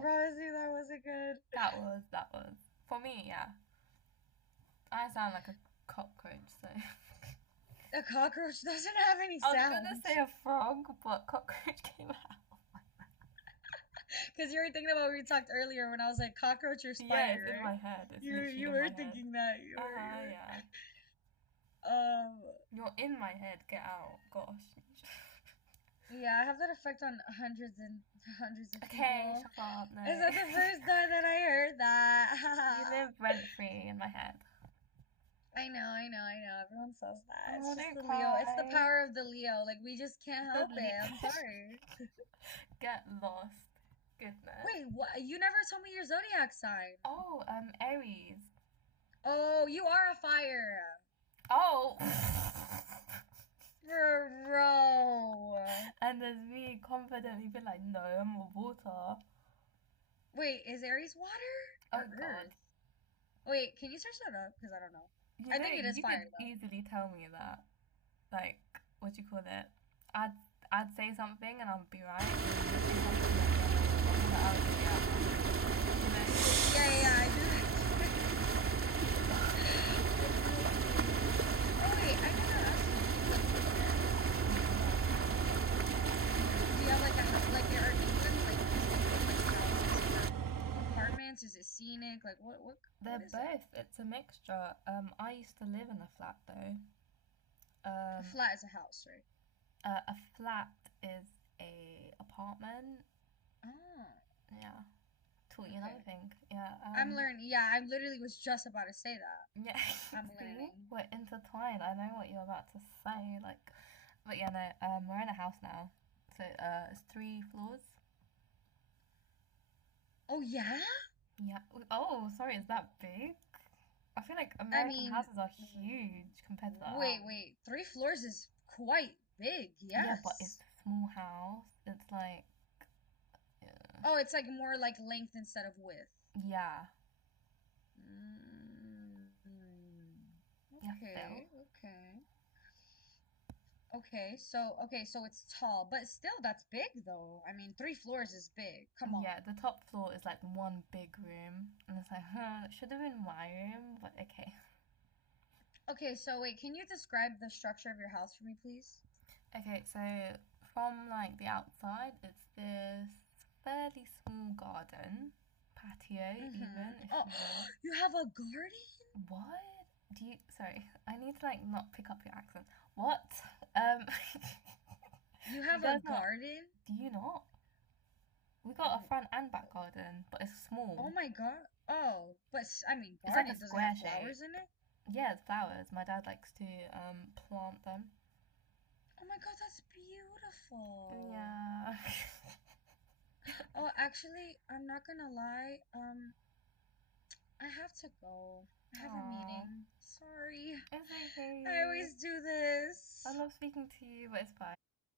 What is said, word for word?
Rosie, that wasn't good. That was, that was. For me, yeah. I sound like a cockroach, so... A cockroach doesn't have any sound. I was going to say a frog, but cockroach came out. Because you were thinking about what we talked earlier when I was like cockroach or spider. Yeah, it's right? in my head. It's you you were thinking head. that. You were, uh, you were. yeah. Um, You're in my head. Get out. Gosh. Yeah, I have that effect on hundreds and hundreds of okay, people. Okay, shut up. No. Is that the first time that I heard that? You live rent free in my head. I know, I know, I know. Everyone says that. It's just the Leo. It's the power of the Leo. Like, we just can't help it. I'm sorry. Get lost. Goodness. Wait, what? You never told me your zodiac sign. Oh, um, Aries. Oh, you are a fire. Oh. Bro. And there's me confidently being like, no, I'm a water. Wait, is Aries water? Oh, God. Earth? Wait, can you search that up? Because I don't know. You I know, think it is you fire, could though. easily tell me that. Like, what do you call it? I'd, I'd say something and I'd be right. Yeah, yeah, yeah, I do. Oh, wait, I never asked you. Do you have, like, a house, like, your England, like, like, houses, apartments? Is it scenic? Like, what, what? They're what both. It? It's a mixture. Um, I used to live in a flat, though. Um, a flat is a house, right? Uh, a flat is a apartment. Ah. Yeah. Taught you another thing. Yeah. Um, I'm learning. Yeah, I literally was just about to say that. Yeah. I'm learning. We're intertwined. I know what you're about to say. Like, but yeah, no. Um, we're in a house now, so uh, it's three floors. Oh yeah. Yeah. Oh, sorry. Is that big? I feel like American I mean, houses are huge compared to that. Wait, house. wait. Three floors is quite big. Yes. Yeah, but it's a small house. It's like. Yeah. Oh, it's like more like length instead of width. Yeah. Mm, okay. Yeah, okay. Okay. So okay. So it's tall, but still, that's big though. I mean, three floors is big. Come on. Yeah, the top floor is like one big room, and it's like, huh, it should have been my room, but okay. Okay. So wait, can you describe the structure of your house for me, please? Okay. So from like the outside, it's this fairly small garden, patio mm-hmm. even. If oh, you, you have a garden? What? Do you? Sorry, I need to like not pick up your accent. What? Um. You have you a garden? Not, do you not? We got a front and back garden, but it's small. Oh my god! Oh, but I mean, garden it's like a square does it have flowers shape. in it? Yeah, it's flowers. My dad likes to um plant them. Oh my god, that's beautiful. Yeah. Oh, actually, I'm not gonna lie. Um, I have to go. I have Aww. a meeting. Sorry. It's okay. I always do this. I love speaking to you, but it's fine.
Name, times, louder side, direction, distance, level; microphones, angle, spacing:
voice 1, 0.0-1.7 7.7-10.0 13.6-17.7 18.2-21.0 21.8-22.6 26.1-33.5 35.5-37.6 37.9-42.1 44.6-47.0 49.2-51.0 53.8-55.9 60.3-62.5 63.5-65.1 65.5-66.4 76.6-78.1 78.7-79.1 79.5-84.0 86.3-92.8 93.1-93.5 98.2-99.2 103.6-104.2 105.8-106.0 106.9-109.5 110.1-110.9 120.3-121.1 124.7-125.2 126.7-130.2 134.0-136.1 138.0-140.3 140.7-142.2 143.9-149.4 155.9-158.9 166.4-169.2 175.5-176.7 181.0-184.7 189.2-191.5 193.4-196.3 197.6-198.7 198.9-203.4, left 3 dB, 25° left, 6.1 m, -38 dB
voice 2, 1.5-2.6 2.9-3.6 4.9-5.6 5.9-7.4 7.7-7.9 9.4-12.4 12.7-13.1 17.0-19.1 19.8-20.7 22.7-25.5 26.0-26.2 28.8-30.7 32.7-34.7 37.5-38.9 40.5-41.4 41.9-42.0 42.4-43.6 44.2-44.7 47.0-48.5 51.4-53.7 55.7-59.3 61.9-62.5 65.4-67.7 68.3-68.6 69.0-69.7 70.1-75.4 76.0-76.4 79.2-79.7 84.4-85.4 93.0-96.9 97.8-98.4 99.8-100.7 101.0-101.3 101.6-103.0 104.5-104.9 105.5-107.2 109.6-115.9 116.3-117.8 121.4-123.7 124.2-127.2 130.0-132.4 133.6-134.1 136.3-136.9 140.8-141.5 149.0-154.7 159.3-163.2 163.6-165.3 165.8-167.7 169.1-176.2 176.9-177.4 178.6-181.1 183.3-184.3 185.1-188.1 191.1-192.7 193.5-193.7 198.9-199.7 200.9-202.1 203.2-204.8, right 8 dB, 85° right, 5.8 m, -42 dB
sound 1, 72.2-90.3, right 4 dB, 35° right, 2.7 m, -35 dB
Truck Backing Up, 72.7-91.2, right 8 dB, 55° right, 1.2 m, -36 dB
wide cardioid pair, 155°, 38 cm